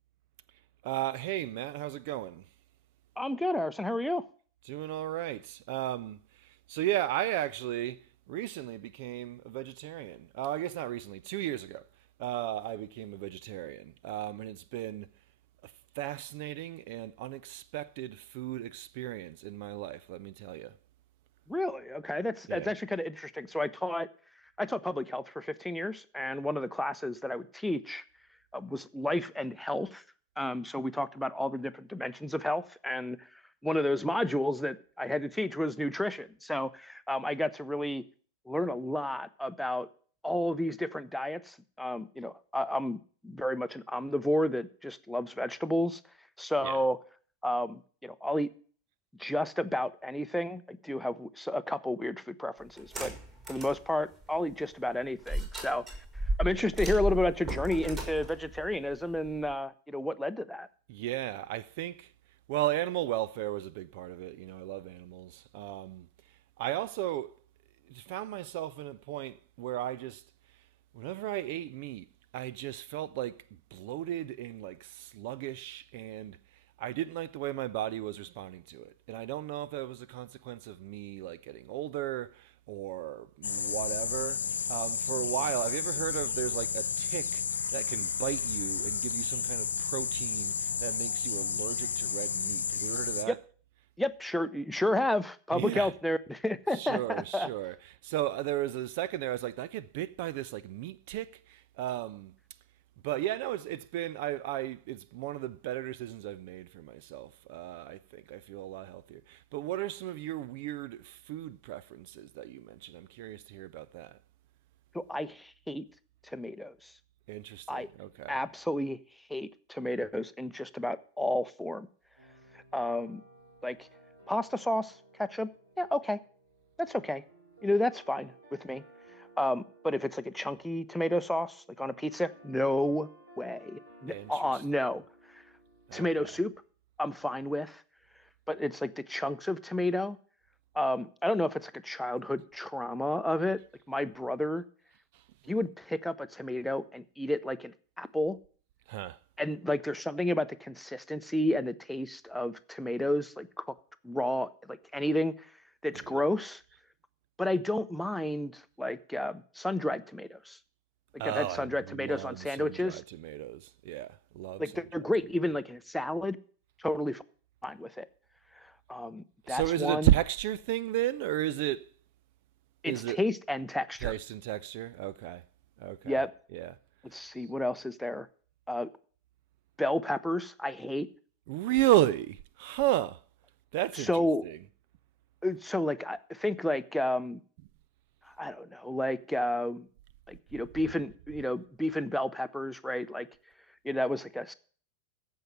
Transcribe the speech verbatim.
Uh, hey Matt, how's it going? I'm good, Harrison. How are you? Doing all right. Um, so yeah, I actually recently became a vegetarian. Uh, I guess not recently, two years ago. Uh, I became a vegetarian, um, and it's been a fascinating and unexpected food experience in my life. Let me tell you. Really? Okay, that's that's Yeah. actually kind of interesting. So I taught I taught public health for fifteen years, and one of the classes that I would teach uh, was life and health. Um, so we talked about all the different dimensions of health, and one of those modules that I had to teach was nutrition. So um, I got to really learn a lot about all these different diets. Um, you know, I, I'm very much an omnivore that just loves vegetables. Yeah. So um, you know, I'll eat just about anything. I do have a couple weird food preferences, but for the most part, I'll eat just about anything. So I'm interested to hear a little bit about your journey into vegetarianism and uh, you know what led to that. Yeah, I think, well, animal welfare was a big part of it. You know, I love animals. Um, I also found myself in a point where I just, whenever I ate meat, I just felt like bloated and like sluggish, and I didn't like the way my body was responding to it. And I don't know if that was a consequence of me like getting older or whatever. Um, for a while, have you ever heard of there's like a tick that can bite you and give you some kind of protein that makes you allergic to red meat? Have you ever heard of that? Yep. Yep. Sure. Sure have public Yeah. health Sure, nerd. sure. So uh, there was a second there. I was like, did I get bit by this like meat tick? Um, but yeah, no, it's it's been I I it's one of the better decisions I've made for myself. Uh, I think I feel a lot healthier. But what are some of your weird food preferences that you mentioned? I'm curious to hear about that. So I hate tomatoes. Interesting. I Okay. absolutely hate tomatoes in just about all form. Um, like pasta sauce, ketchup, yeah, okay, that's okay. You know, that's fine with me. Um, but if it's like a chunky tomato sauce, like on a pizza, no way. Uh, Interesting. no. Tomato Okay. soup, I'm fine with, but it's like the chunks of tomato. Um, I don't know if it's like a childhood trauma of it. Like my brother, he would pick up a tomato and eat it like an apple, Huh. and like there's something about the consistency and the taste of tomatoes like cooked raw, like anything that's gross. But I don't mind like uh, sun-dried tomatoes. Like I've had Oh, I sun-dried tomatoes on love sandwiches. sun-dried tomatoes. Yeah, love Like they're, they're great, sun-dried. even like in a salad. Totally fine with it. Um, So that's is it a one. texture thing then, or is it is It's it taste and texture. taste and texture? Okay. Okay. Yep. Yeah. Let's see what else is there. Uh, bell peppers, I hate. Really? Huh. That's So interesting. so like I think like um, I don't know, like um, like you know beef and you know beef and bell peppers, right? Like you know that was like a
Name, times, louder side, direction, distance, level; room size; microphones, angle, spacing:
voice 1, 0.8-2.4 4.7-11.8 12.2-15.1 15.6-20.7 22.5-22.7 46.6-46.8 56.5-56.6 60.9-62.1 62.5-66.1 66.6-67.3 67.9-70.2 70.9-72.1 72.3-73.3 73.7-76.4 76.8-84.4 84.7-87.4 87.7-93.4 95.5-95.9 96.7-97.8 98.0-102.3 103.0-114.2 117.3-118.3 134.1-134.6 135.9-136.3 148.9-149.2 161.2-164.6 169.5-171.9 172.9-173.2 174.0-175.4 175.8-176.2 176.5-176.7 177.4-177.5 181.5-183.2 183.7-184.6, right 14 dB, 50° right, 0.4 m, -34 dB
voice 2, 3.2-4.2 21.5-24.1 24.6-28.0 28.5-30.0 30.4-33.3 33.6-38.0 38.5-39.9 40.2-46.0 46.4-47.0 47.4-48.5 49.2-53.1 53.5-55.8 56.4-60.7 93.3-93.4 94.0-97.5 114.9-115.8 116.2-116.9 117.7-117.9 118.3-119.0 119.3-121.9 122.7-123.2 123.6-123.9 124.3-125.5 125.8-126.2 126.8-127.2 127.6-128.8 129.4-133.1 133.4-135.0 135.3-135.4 135.9-136.5 137.0-137.8 138.5-140.2 140.7-143.6 143.9-144.6 145.5-148.4 149.4-153.7 154.0-155.5 155.8-156.6 157.4-160.6 161.2-163.0 164.6-166.4 166.8-167.2 167.6-168.1 168.6-170.1 172.8-174.1 176.0-176.3 177.1-178.3 178.7-178.9 179.8-181.1 183.9-184.4 185.4-187.4 188.2-189.9 190.3-193.3 193.8-194.5, left 1 dB, 5° left, 0.7 m, -31 dB
sound 1, 52.8-53.8 54.2-54.3 55.2-59.5, right 1 dB, 25° right, 4.3 m, -34 dB
sound 2, 83.4-93.2, left 7 dB, 70° left, 0.6 m, -32 dB
sound 3, 122.2-136.6, right 1 dB, 70° right, 5.2 m, -57 dB
14.5 x 5.5 x 7.6 m
figure-of-eight pair, 90°, 0 cm